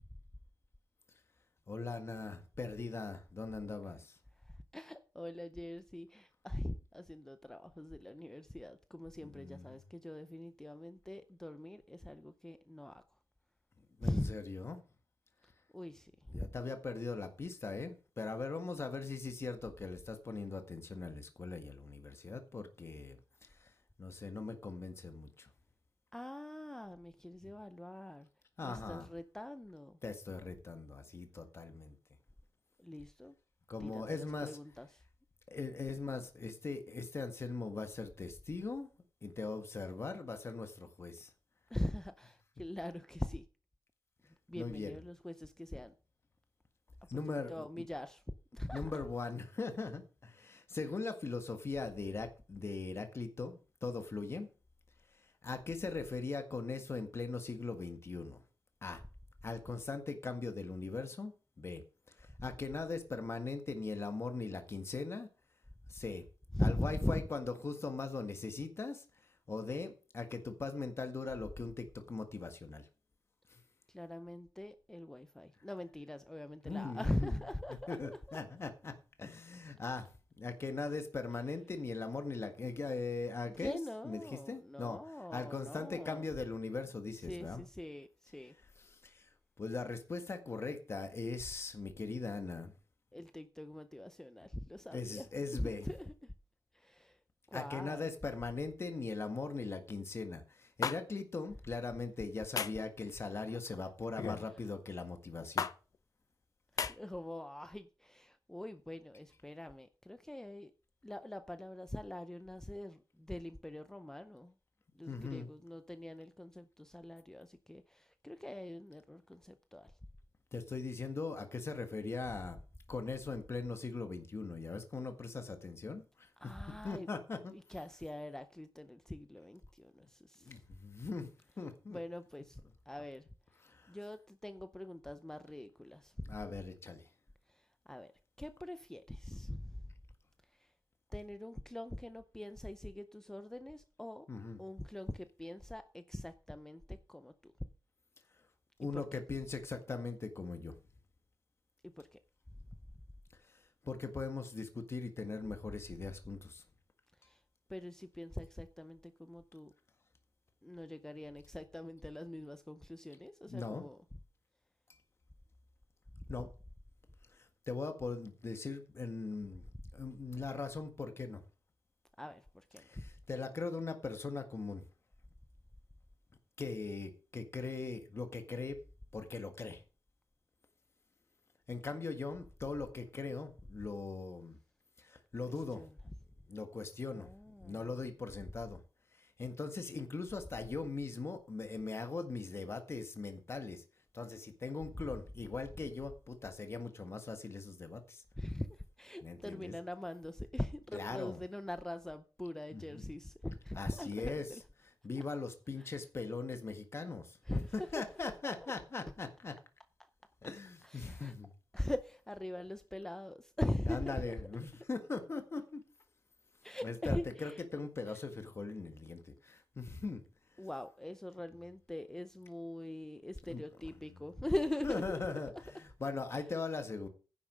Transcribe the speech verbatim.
Hola Ana, perdida, ¿dónde andabas? Hola Jersey, ay, haciendo trabajos de la universidad. Como siempre, ya sabes que yo definitivamente dormir es algo que no hago. ¿En serio? Uy, sí. Ya te había perdido la pista, ¿eh? Pero a ver, vamos a ver si sí es cierto que le estás poniendo atención a la escuela y a la universidad porque, no sé, no me convence mucho. Ah, me quieres evaluar. Me estás Ajá, retando. te estoy retando así totalmente. ¿Listo? Como, Tírate es las más, preguntas. e- es más, este, este Anselmo va a ser testigo y te va a observar, va a ser nuestro juez. Claro que sí. Muy Bienvenidos bien. los jueces que sean. Ah, pues yo no te voy a Número, humillar. Number one. Según la filosofía de, Herac- de Heráclito, todo fluye. ¿A qué se refería con eso en pleno siglo veintiuno? A. Al constante cambio del universo. B. A que nada es permanente, ni el amor ni la quincena. C. Al wifi cuando justo más lo necesitas. O D. A que tu paz mental dura lo que un TikTok motivacional. Claramente el wifi. No mentiras, obviamente la A. A. A que nada es permanente, ni el amor ni la... eh, eh, ¿A qué ¿Qué? es? ¿Me No, dijiste? No. Al no, constante cambio no. del universo, dices, Sí, sí, ¿verdad? sí, sí. Pues la respuesta correcta es, mi querida Ana, El TikTok motivacional, lo sabía. es, es B. A que nada es Wow. permanente, ni el amor ni la quincena. Heráclito claramente ya sabía que el salario se evapora más rápido que la motivación. Como, ay, uy, bueno, espérame. Creo que hay- la, la palabra salario nace de- del Imperio Romano. Los Ujú. griegos no tenían el concepto salario, así que creo que hay un error conceptual. Te estoy diciendo a qué se refería con eso en pleno siglo veintiuno. ¿Ya ves cómo no prestas atención? Ay, ¿y qué hacía Heráclito en el siglo veintiuno? Eso es- Bueno, pues, a ver, yo te tengo preguntas más ridículas. A ver, échale. A ver, ¿qué prefieres? ¿Tener un clon que no piensa y sigue tus órdenes o Ujú. un clon que piensa exactamente como tú? ¿Y Uno por que qué? piense exactamente como yo. ¿Y por qué? Porque podemos discutir y tener mejores ideas juntos. Pero si piensa exactamente como tú, ¿no llegarían exactamente a las mismas conclusiones? O sea, No, como... no. Te voy a poder decir en, en la razón por qué no. A ver, ¿por qué no? Te la creo de una persona común que, que cree lo que cree porque lo cree. En cambio yo, todo lo que creo lo, lo dudo, Cuestionas. lo cuestiono, no lo doy por sentado. Entonces, incluso hasta yo mismo me, me hago mis debates mentales. Entonces, si tengo un clon igual que yo, puta, sería mucho más fácil esos debates. ¿Me entiendes? Terminan amándose. Claro, Reproducen una raza pura de jerseys así alrededor de la... es. Viva los pinches pelones mexicanos. Arriba los pelados. Ándale. Espérate, creo que tengo un pedazo de frijol en el diente. Wow, eso realmente es muy estereotípico. Bueno, ahí te va la segunda.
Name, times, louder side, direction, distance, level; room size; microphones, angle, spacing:
voice 1, 1.7-4.2 9.2-9.8 14.0-14.8 16.3-23.2 23.5-23.7 24.0-25.5 28.6-29.1 30.0-32.0 33.7-34.6 35.5-38.9 39.2-41.3 44.6-45.0 47.1-47.7 48.7-54.5 55.4-58.4 58.8-59.0 59.4-61.8 62.2-65.3 65.9-66.2 66.6-69.1 69.5-72.9 73.5-73.6 76.6-77.3 77.7-80.1 80.4-83.8 84.0-85.0 85.3-87.6 88.8-89.3 89.6-92.7 94.9-95.9 97.5-105.7 115.1-115.5 120.5-122.6 122.9-126.5 126.8-127.5 130.4-131.3 131.6-132.0 133.6-134.0 136.3-137.1 144.3-144.6 148.8-150.7 153.5-156.6 163.5-163.9 166.3-166.5 167.3-169.7 169.9-171.4 172.8-174.9 176.6-178.8 179.1-179.8 181.7-184.6 185.0-185.8 186.5-187.3 187.6-188.8 189.2-193.8 194.1-198.2 199.2-199.7 200.9-201.4 202.7-203.0 203.8-204.5 205.0-209.5 210.4-211.5 213.9-215.8 216.8-220.2 223.5-223.6 224.8-227.1, left 4 dB, 35° left, 1.7 m, -40 dB
voice 2, 4.7-13.0 14.0-14.3 15.7-16.5 26.1-28.3 28.6-30.0 32.8-33.3 33.8-35.0 41.7-43.4 44.5-45.9 47.5-48.2 48.5-48.9 66.5-67.2 73.9-78.4 83.4-86.3 87.2-88.5 93.1-95.3 95.5-96.3 96.7-97.2 97.5-98.1 103.5-103.8 106.9-110.7 111.0-114.5 114.9-119.9 126.4-127.1 127.7-130.6 131.9-132.6 132.9-133.3 133.9-136.3 137.5-138.1 138.4-139.8 140.6-140.7 141.1-144.3 144.6-147.5 148.9-149.2 151.8-152.2 157.2-157.4 157.7-159.7 160.6-164.0 166.1-166.2 172.2-173.0 185.5-185.9 187.1-188.1 198.4-204.6 205.2-205.3 207.5-208.0 208.4-208.7 210.8-211.3 211.7-214.3 216.6-217.6 218.1-218.2 220.6-225.2 226.3-226.4, left 1 dB, 5° left, 0.6 m, -42 dB
sound 1, 100.8-101.0 102.6-102.8 104.2-104.5 105.6-105.7 106.8-106.9, left 6 dB, 50° left, 0.6 m, -34 dB
10.5 x 7.1 x 6.3 m
wide cardioid pair, 170°, 7 cm